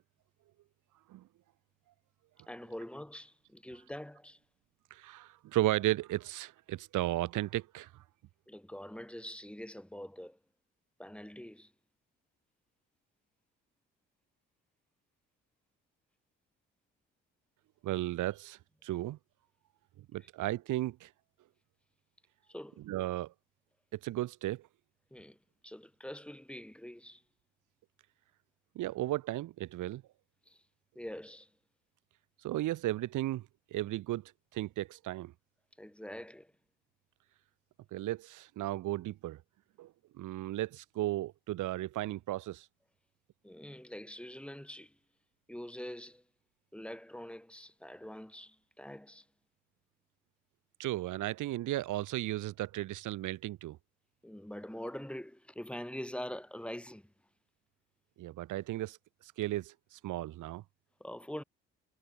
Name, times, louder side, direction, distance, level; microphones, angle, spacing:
voice 1, 2.5-4.4 8.5-10.4 11.0-11.7 22.5-22.8 25.1-25.4 25.6-27.2 30.5-30.6 30.9-31.5 35.8-36.5 43.4-45.0 45.5-46.2 46.7-49.3 54.2-57.1 61.0-61.4, left 1 dB, 5° left, 4.0 m, -44 dB
voice 2, 4.9-7.9 17.8-19.2 20.1-21.1 22.9-23.3 23.9-24.7 28.7-30.0 32.4-33.5 33.7-34.2 34.5-35.3 37.9-39.4 39.8-39.9 40.2-42.7 50.8-53.8 58.2-59.0 59.2-60.6, right 15 dB, 70° right, 1.3 m, -35 dB
hypercardioid pair, 55°, 32 cm